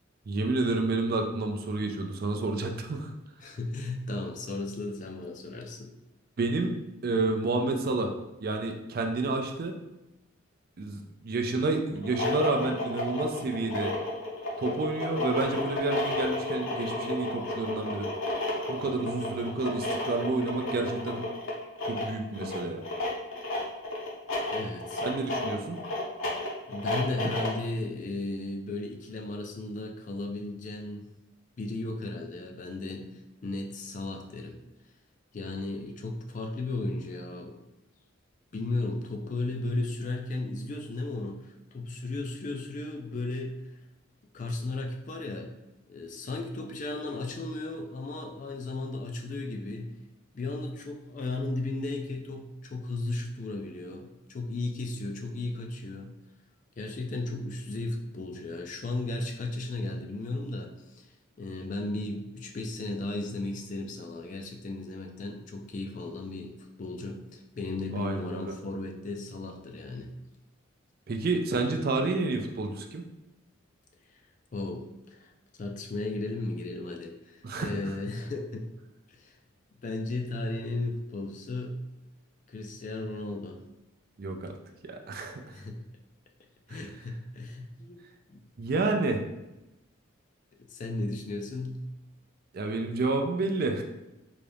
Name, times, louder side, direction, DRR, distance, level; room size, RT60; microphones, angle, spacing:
voice 1, 0.3-3.1 6.4-6.7 7.0-8.1 8.4-9.7 10.8-13.9 14.6-18.1 18.7-21.2 21.8-22.8 25.0-25.8 67.9-68.2 71.1-73.0 77.4-77.7 84.2-84.5 84.8-85.4 86.7-86.8 88.6-89.2 92.5-93.8, right 3 dB, 45° right, 4 dB, 0.4 m, -29 dB
voice 2, 3.4-5.9 24.5-25.0 26.7-31.1 31.6-33.1 33.4-34.6 35.3-37.6 38.5-43.5 44.3-45.5 45.9-49.9 50.3-56.2 56.8-61.1 61.4-66.5 66.8-70.1 74.5-75.3 75.6-78.7 79.1-79.4 79.8-81.8 82.5-83.6 85.5-85.8 86.7-88.0 88.3-88.5 90.6-91.9, left 2 dB, 35° left, 3 dB, 0.3 m, -35 dB
sound 1, 12.0-27.7, left 2 dB, 70° left, 0.8 m, -32 dB
3.9 x 2.3 x 3.3 m, 0.96 s
head